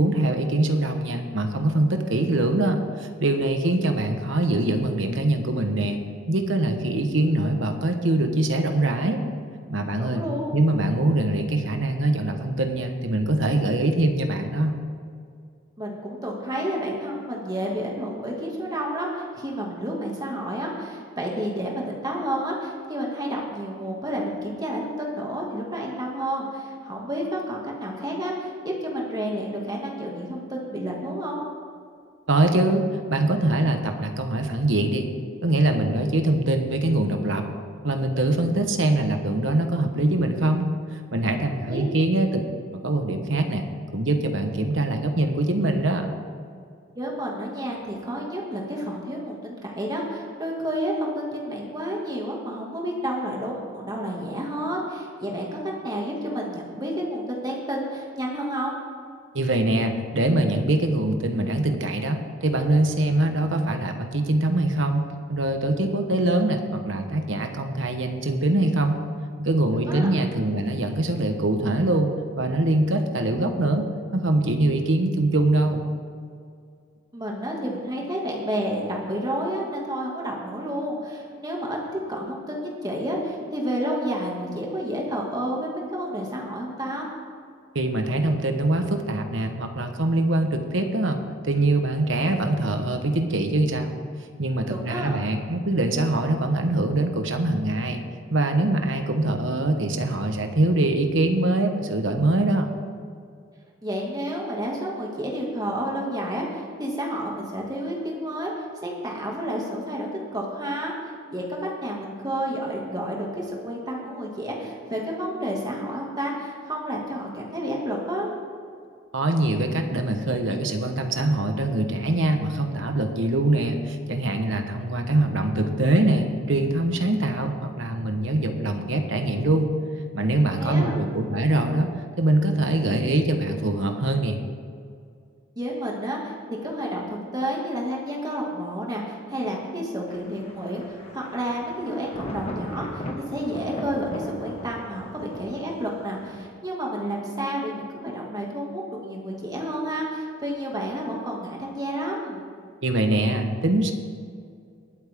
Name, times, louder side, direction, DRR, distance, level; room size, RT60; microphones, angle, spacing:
voice 1, 0.0-6.0 6.3-9.2 9.7-10.2 10.5-14.7 32.3-35.1 35.4-37.4 37.8-42.4 42.7-43.6 43.9-46.1 59.3-69.0 69.4-73.9 74.1-75.8 87.7-94.0 94.4-98.0 98.3-102.7 119.1-129.7 130.1-131.9 132.2-134.4 152.8-153.9, right 1 dB, 70° right, 6 dB, 1.2 m, -23 dB
voice 2, 10.0-10.6 15.8-31.4 41.7-41.9 47.0-58.8 69.9-70.1 77.1-87.1 94.7-95.2 103.8-118.3 130.5-131.0 135.6-136.3 136.6-152.5, equal, 20° right, -1 dB, 2.1 m, -30 dB
Thunder, 140.1-146.5, equal, 30° left, 1.6 m, -37 dB
20.5 x 8.6 x 3.6 m, 2.2 s
head